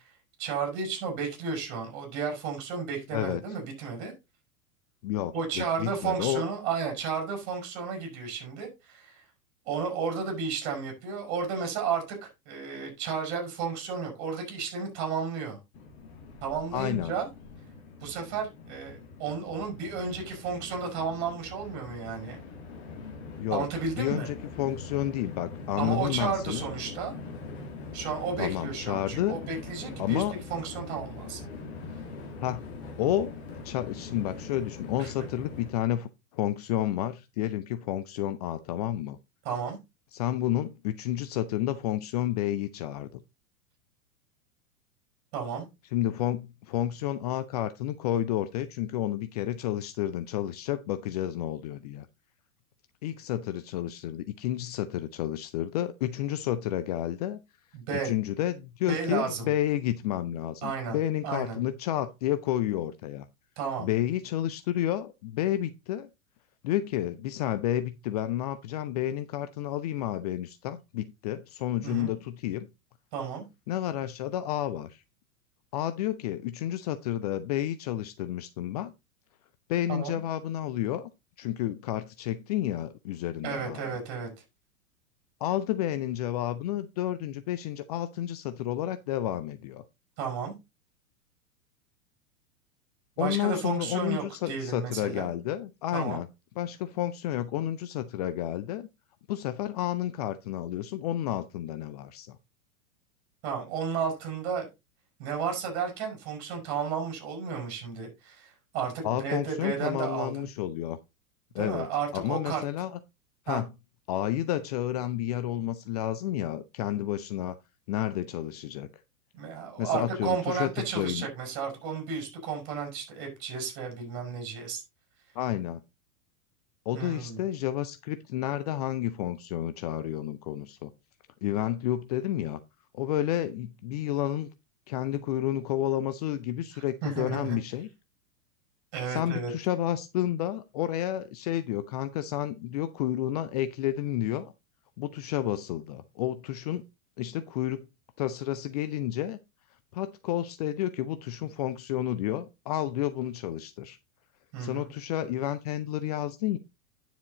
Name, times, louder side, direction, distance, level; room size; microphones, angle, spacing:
voice 1, 0.4-4.1 5.3-9.2 9.6-12.2 12.5-15.6 16.4-17.3 18.0-22.4 23.5-24.3 25.8-27.1 27.9-30.2 30.5-31.5 35.0-35.1 39.4-39.8 45.3-45.7 57.7-58.1 58.9-59.5 60.6-61.0 61.2-61.6 63.6-63.9 71.8-72.1 73.1-73.5 79.9-80.2 83.4-84.3 90.2-90.5 93.2-95.3 95.9-96.2 103.4-104.7 105.2-110.4 111.6-112.6 113.5-113.6 119.3-124.8 126.9-127.4 137.0-137.6 138.9-139.5 154.5-154.9, right 6 dB, 40° right, 6.0 m, -33 dB
voice 2, 5.0-6.4 16.7-17.1 23.4-23.7 24.0-26.6 28.4-29.4 30.0-30.4 32.4-32.7 33.0-33.3 33.6-39.2 40.1-43.2 45.9-52.1 53.0-57.4 58.0-63.3 63.8-66.1 66.6-72.7 73.7-75.0 75.7-78.9 79.7-81.1 81.4-84.0 85.4-89.8 93.2-96.3 96.6-98.9 99.3-102.4 109.0-111.0 111.5-111.9 112.1-113.0 113.5-113.7 114.1-117.6 117.9-118.9 119.8-120.7 120.9-121.3 125.4-125.8 126.9-130.9 131.4-132.6 132.9-134.5 134.9-137.9 139.1-144.5 145.0-146.8 147.2-147.9 148.2-149.4 149.9-154.0 154.6-156.6, left 12 dB, 30° left, 0.5 m, -30 dB
Train, 15.7-35.7, left 4 dB, 50° left, 2.8 m, -43 dB
9.6 x 7.3 x 4.0 m
figure-of-eight pair, 100°, 42 cm